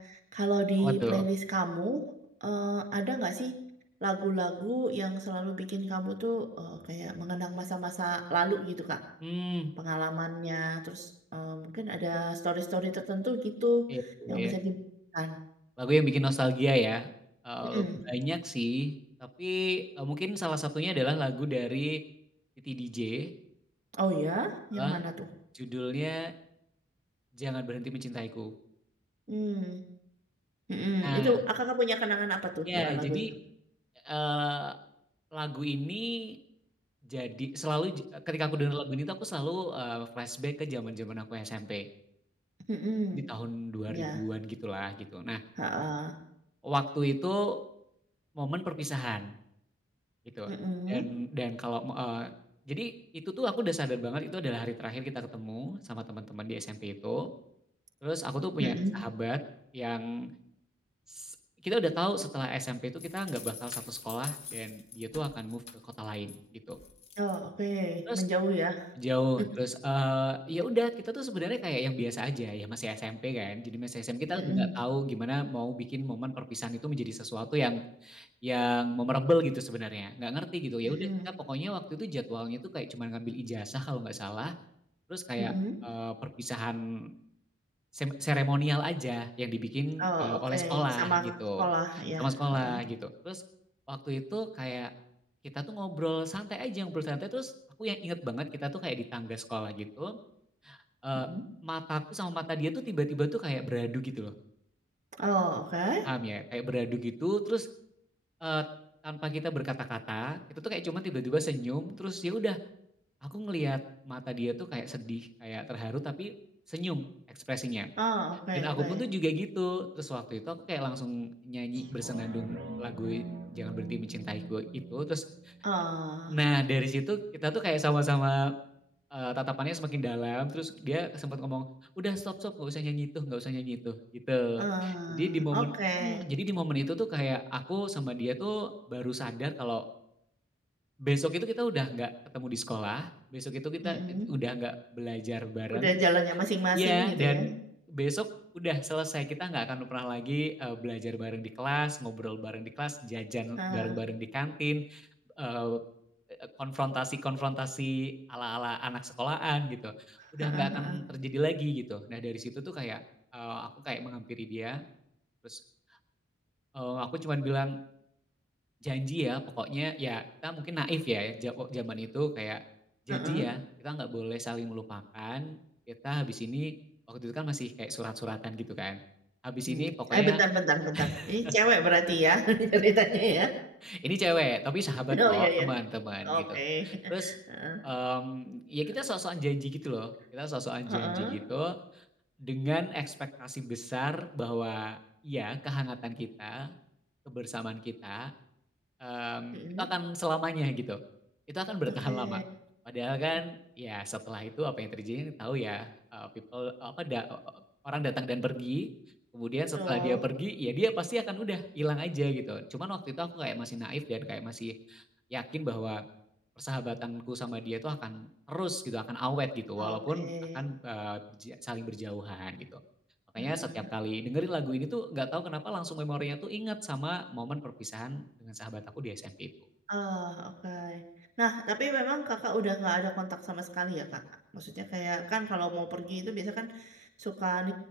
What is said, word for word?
Kalau Apa di tuh? playlist kamu, eee, ada nggak sih lagu-lagu yang selalu bikin kamu tuh, eee, kayak mengenang masa-masa lalu gitu, Kak? Mmm. Pengalamannya, terus, eee, mungkin ada story-story tertentu gitu Iya yang iya. bisa dibagikan? Lagu yang bikin nostalgia ya? Eee, Mhm. banyak sih, tapi, eee, mungkin salah satunya adalah lagu dari Titi DJ. Oh ya? Yang Heeh, mana tuh? judulnya Jangan Berhenti Mencintaiku. Mmm, mhm, itu Nah Kakak punya kenangan apa tuh Iya, dengan lagu jadi, itu? eee, lagu ini jadi selalu j ketika aku denger lagu ini tuh aku selalu, eee, flashback ke zaman-zaman aku SMP. Di Mhm, tahun dua iya. ribuan gitulah, gitu. Nah Heeh. waktu itu momen perpisahan, gitu. Mhm. Dan dan kalau, eee, jadi itu tuh aku udah sadar banget itu adalah hari terakhir kita ketemu sama teman-teman di SMP itu. Terus aku tuh punya Mhm. sahabat yang s kita udah tahu setelah SMP itu kita nggak bakal satu sekolah dan dia tuh akan move ke kota lain, gitu. Oh, oke, Terus menjauh ya? jauh, terus, eee, ya udah kita tuh sebenarnya kayak yang biasa aja, ya masih SMP kan, jadi masih SMP kita nggak Mhm. tahu gimana mau bikin momen perpisahan itu menjadi sesuatu yang yang memorable gitu sebenarnya, nggak ngerti gitu. Ya udah kita Mhm. pokoknya waktu itu jadwalnya tuh kayak cuman ngambil ijazah kalau nggak salah, terus kayak, Mhm. eee, perpisahan sem seremonial aja yang dibikin, Oh, eee, oleh oke, sekolah sama gitu, sekolah ya? sama sekolah Heeh. gitu. Terus waktu itu kayak kita tuh ngobrol santai aja, ngobrol santai terus aku yang inget banget kita tuh kayak di tangga sekolah gitu, eee, Mhm. mataku sama mata dia tuh tiba-tiba tuh kayak beradu gitu loh. Oh, oke. Paham ya? Kayak beradu gitu terus, eee, tanpa kita berkata-kata, kita tuh kayak cuman tiba-tiba senyum terus ya udah, aku ngelihat mata dia tuh kayak sedih, kayak terharu tapi senyum ekspresinya. Oh, oke Dan aku pun tuh oke. juga gitu, terus waktu itu aku kayak langsung nyanyi bersenandung lagu Jangan Berhenti Mencintaiku itu, terus Oh. nah dari situ kita tuh kayak sama-sama, eee, tatapannya semakin dalam, terus dia sempet ngomong, "Udah stop stop, nggak usah nyanyi itu nggak usah nyanyi itu," gitu. Jadi di Oh, momen mhm, oke. jadi di momen itu tuh kayak aku sama dia tuh baru sadar kalau besok itu kita udah nggak ketemu di sekolah, besok itu kita ed Mhm. udah nggak belajar bareng Udah jalannya masing-masing iya, gitu ya? dan besok udah selesai, kita nggak akan pernah lagi, eee, belajar bareng di kelas, ngobrol bareng di kelas, jajan Ah. bareng-bareng di kantin, eee eee, konfrontasi-konfrontasi ala-ala anak sekolahan gitu, udah Heeh nggak akan heeh. terjadi lagi gitu. Nah dari situ tuh kayak, eee, aku kayak menghampiri dia, terus, eee, aku cuman bilang, "Janji ya pokoknya," ya kita mungkin naif ya ja o zaman itu kayak, "Janji ya Heeh. kita nggak boleh saling melupakan, kita habis ini" waktu itu kan masih kayak surat-suratan gitu kan, "habis ini Mmm, eh, pokoknya" bentar bentar bentar, ini cewek berarti ya ceritanya ya? Ini cewek, tapi sahabat Oh, iya kok, iya. teman teman gitu. Oke, Terus, heeh. mmm, ya kita sok-sokan janji gitu loh, kita sok-sokan janji Heeh. gitu, dengan ekspektasi besar bahwa, iya kehangatan kita, kebersamaan kita, mmm, itu Mhm. akan selamanya gitu, itu akan bertahan lama. Oke. Padahal kan ya setelah itu apa yang terjadi tahu ya, eee, people apa da e e orang datang dan pergi, kemudian setelah dia Betul. pergi, ya dia pasti akan udah hilang aja gitu. Cuman waktu itu aku kayak masih naif dan kayak masih yakin bahwa persahabatanku sama dia itu akan terus gitu, akan awet gitu, walaupun Oke. akan, eee, ja saling berjauhan gitu. Makanya setiap Mhm. kali dengerin lagu ini tuh nggak tahu kenapa langsung memorinya tuh inget sama momen perpisahan dengan sahabat aku di SMP itu. Oh, oke. Nah, tapi memang Kakak udah nggak ada kontak sama sekali ya, Kak? Maksudnya kayak kan kalau mau pergi itu biasa kan suka di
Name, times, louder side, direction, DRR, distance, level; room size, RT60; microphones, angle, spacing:
voice 1, 0.0-2.0 2.4-3.6 4.0-9.0 9.8-13.9 14.3-14.8 15.1-15.4 17.7-18.0 24.0-25.3 29.3-29.8 30.7-33.2 42.7-43.2 43.9-44.2 45.6-46.2 50.5-51.1 58.6-58.9 67.2-68.9 69.4-69.5 74.4-74.8 80.8-81.3 85.4-85.8 90.0-91.2 91.6-92.3 92.6-92.8 101.2-101.4 105.2-106.1 118.0-119.0 125.6-126.4 134.6-136.2 143.8-144.3 145.7-147.5 153.6-154.0 160.4-161.0 173.1-173.5 179.7-183.5 185.1-185.7 186.2-187.8 190.9-191.4 199.5-199.9 202.1-202.4 209.8-210.2 219.8-220.6 223.4-223.8 229.9-231.0 231.4-234.2 234.5-237.7, right 2 dB, 35° right, 4 dB, 1.8 m, -31 dB
voice 2, 0.8-1.2 9.2-9.7 13.9-14.5 15.8-17.1 17.4-18.9 19.4-22.0 22.6-23.3 24.7-25.0 25.5-26.3 27.3-28.5 31.0-31.4 32.7-33.3 34.0-34.8 35.3-36.4 37.1-41.9 43.1-45.4 46.6-47.6 48.3-49.3 50.4-50.5 50.9-52.3 52.7-57.3 58.0-59.4 59.7-60.3 61.1-61.3 61.6-65.6 66.0-66.4 66.7-66.8 68.1-68.2 69.0-84.5 85.1-85.5 85.8-87.1 87.9-91.6 92.2-93.4 93.9-94.9 95.5-97.5 97.8-100.2 100.6-100.8 101.0-101.3 101.6-104.3 106.0-107.7 108.4-108.7 109.0-112.6 113.2-116.3 116.7-117.1 117.5-117.9 118.5-123.2 123.5-125.5 126.3-128.5 129.1-131.7 132.0-134.0 134.3-139.8 141.0-146.0 146.7-147.5 147.9-148.3 148.5-155.1 155.4-155.8 156.4-163.0 163.3-164.8 165.4-165.6 166.7-167.8 168.8-172.6 173.1-175.6 175.9-176.7 177.1-179.0 179.4-180.4 180.9-181.5 183.8-186.6 186.8-187.3 187.8-192.0 192.4-195.0 195.2-196.7 197.3-198.3 199.0-201.0 201.5-202.4 202.9-207.4 207.8-208.9 209.3-215.0 215.3-216.1 216.6-220.3 220.5-222.8 223.3-229.5, equal, 5° right, 5 dB, 1.2 m, -33 dB
sound 1, 63.0-66.4 66.7-67.4, left 8 dB, 30° left, 1.4 m, -44 dB
sound 2, 121.7-126.8 127.2-127.3, right 3 dB, 60° right, 1.6 m, -43 dB
23.0 x 10.0 x 5.1 m, 0.74 s
head